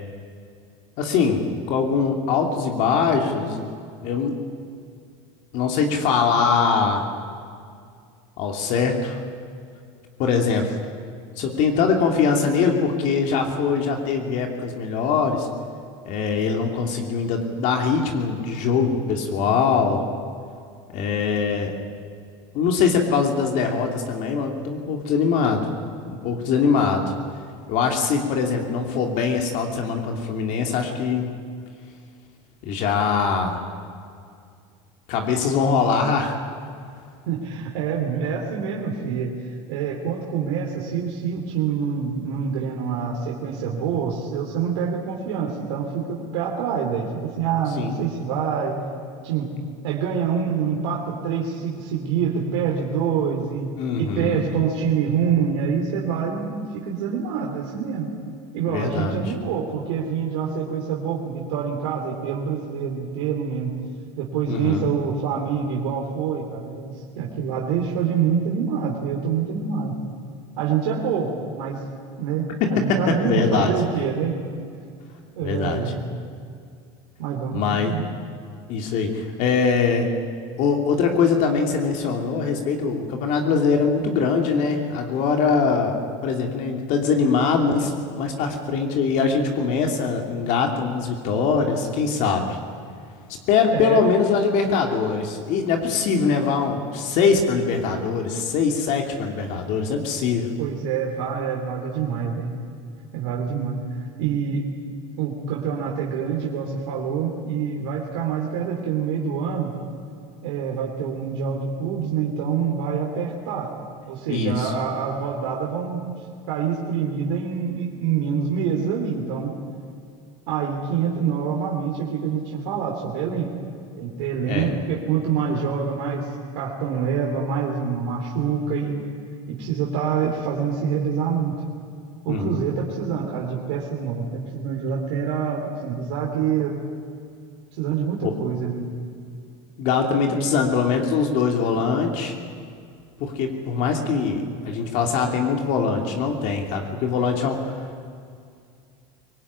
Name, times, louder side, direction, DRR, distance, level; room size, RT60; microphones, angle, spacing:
voice 1, 1.0-3.7 4.0-4.3 5.5-7.1 8.4-9.2 10.2-10.8 11.4-15.5 16.0-20.0 20.9-21.8 22.5-25.7 26.0-27.1 27.7-31.3 32.6-33.6 35.1-36.4 47.8-48.0 53.8-54.4 58.6-59.2 64.5-64.9 72.6-73.7 75.4-75.8 77.5-77.9 78.7-80.1 80.6-92.6 93.5-100.5 114.3-114.7 124.5-124.7 132.2-132.6 138.2-138.3 139.8-142.3 143.2-147.9, left 5 dB, 60° left, 2 dB, 2.9 m, -22 dB
voice 2, 37.3-48.8 49.2-49.5 49.8-53.7 54.0-58.1 58.5-63.8 64.2-70.0 70.6-71.8 72.2-74.3 75.4-76.1 77.2-78.0 93.7-94.0 100.6-102.5 103.1-103.8 104.2-104.6 105.2-109.8 110.4-113.8 114.1-116.1 116.5-119.6 120.5-123.5 124.0-126.3 126.5-129.0 129.5-131.5 132.3-136.8 137.8-138.9 140.3-140.5, right 7 dB, 80° right, -1 dB, 3.4 m, -26 dB
23.5 x 19.0 x 9.8 m, 2.3 s
supercardioid pair, 110°, 14 cm